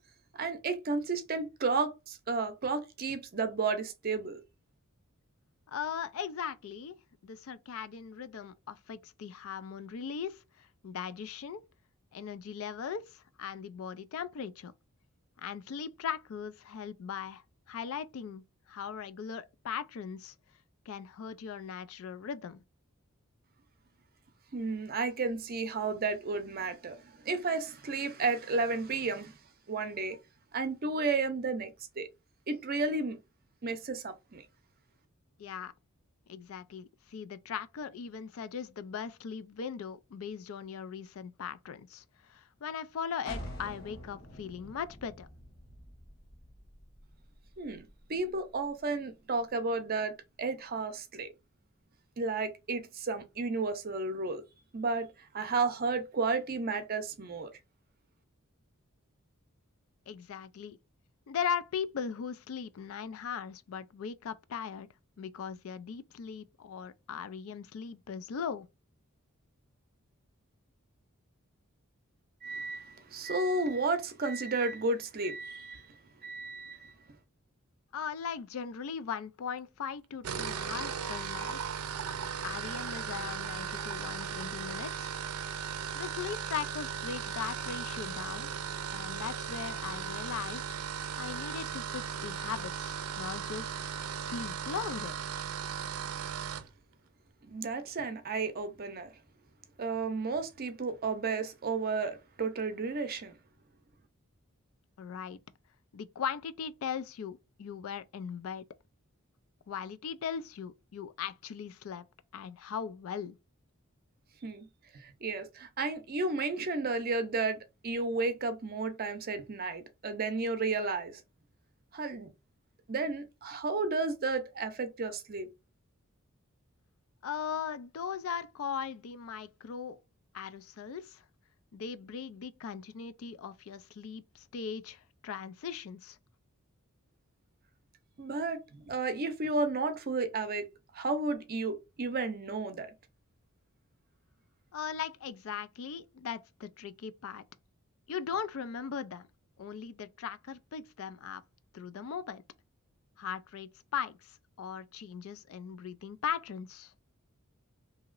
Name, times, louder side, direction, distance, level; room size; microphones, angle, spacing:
voice 1, 0.3-4.4 24.5-29.4 29.7-30.2 30.5-31.7 32.0-32.1 32.5-33.2 33.6-34.4 47.6-50.1 50.4-51.3 52.2-54.4 54.7-55.1 55.3-57.5 72.4-76.9 97.4-99.1 99.8-103.3 114.4-114.7 114.9-121.2 121.9-122.3 122.9-125.5 138.2-140.7 140.9-142.9, right 3 dB, 45° right, 0.6 m, -32 dB
voice 2, 5.7-6.9 7.2-11.6 12.1-14.7 15.4-20.3 20.9-22.6 35.4-35.7 36.3-42.0 42.3-45.3 60.1-60.8 61.3-64.9 65.2-68.7 77.9-81.8 82.4-85.1 86.0-88.5 88.9-90.6 91.2-93.7 94.3-95.1 105.0-105.4 105.9-108.6 109.7-112.0 112.3-113.4 127.2-130.0 130.3-131.2 131.7-136.2 144.7-147.4 148.1-149.3 149.6-151.4 151.7-152.4 153.2-156.9, left 7 dB, 70° left, 0.4 m, -39 dB
sound 1, 43.3-48.8, equal, 45° left, 1.2 m, -47 dB
sound 2, 80.1-96.7, right 7 dB, 90° right, 0.4 m, -37 dB
2.9 x 2.7 x 2.4 m
head